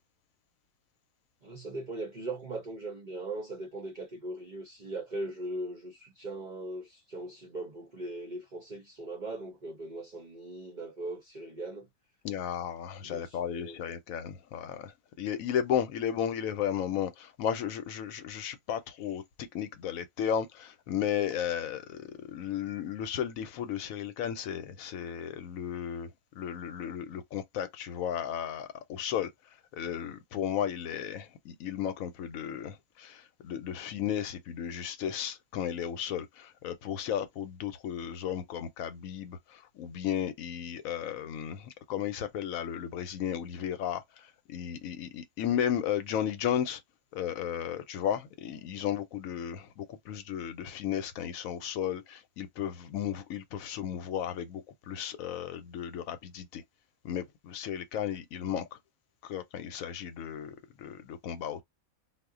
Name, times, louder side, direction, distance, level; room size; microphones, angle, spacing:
voice 1, 1.4-11.9 13.0-13.9, right 2 dB, 50° right, 0.5 m, -39 dB
voice 2, 12.2-46.8 47.1-56.6 57.0-58.8 59.2-61.6, left 9 dB, 75° left, 1.0 m, -34 dB
2.4 x 2.1 x 3.6 m
omnidirectional pair, 1.5 m